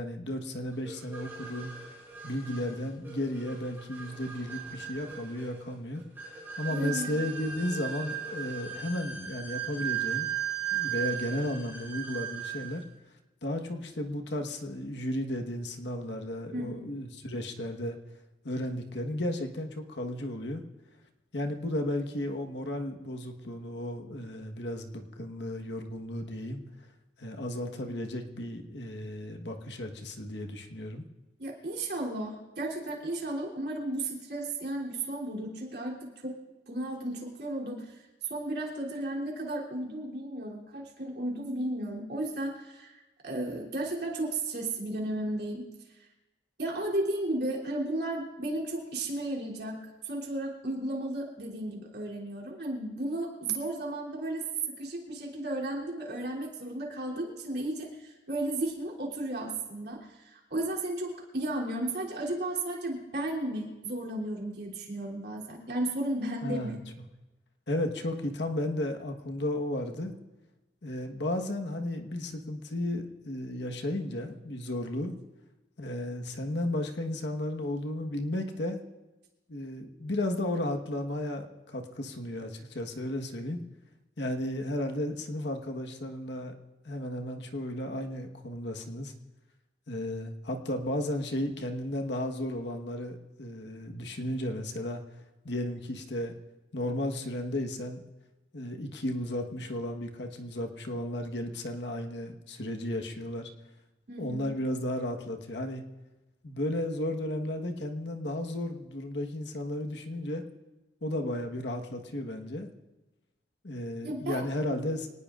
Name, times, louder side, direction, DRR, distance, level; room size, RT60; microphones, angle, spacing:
voice 1, 0.0-1.7 2.2-6.0 6.6-10.3 10.7-12.8 13.4-18.0 18.4-20.6 21.3-26.6 27.2-31.0 66.4-66.8 67.7-70.1 70.8-75.1 75.8-78.8 79.5-83.6 84.2-86.5 86.8-89.1 89.9-95.0 95.4-96.3 96.7-98.0 98.5-103.5 104.2-105.8 106.4-110.4 111.0-112.7 113.6-115.1, left 1 dB, 70° left, 3 dB, 1.4 m, -34 dB
sound 1, 0.8-12.8, right 9 dB, 10° right, 5.3 m, -37 dB
voice 2, 6.7-7.1 16.5-16.9 31.4-36.3 36.7-38.0 38.3-43.0 43.2-45.7 46.6-49.8 50.0-54.4 54.8-66.8 104.1-104.5 114.0-114.4, right 1 dB, 60° right, -2 dB, 3.2 m, -34 dB
25.0 x 18.5 x 2.5 m, 1.1 s
head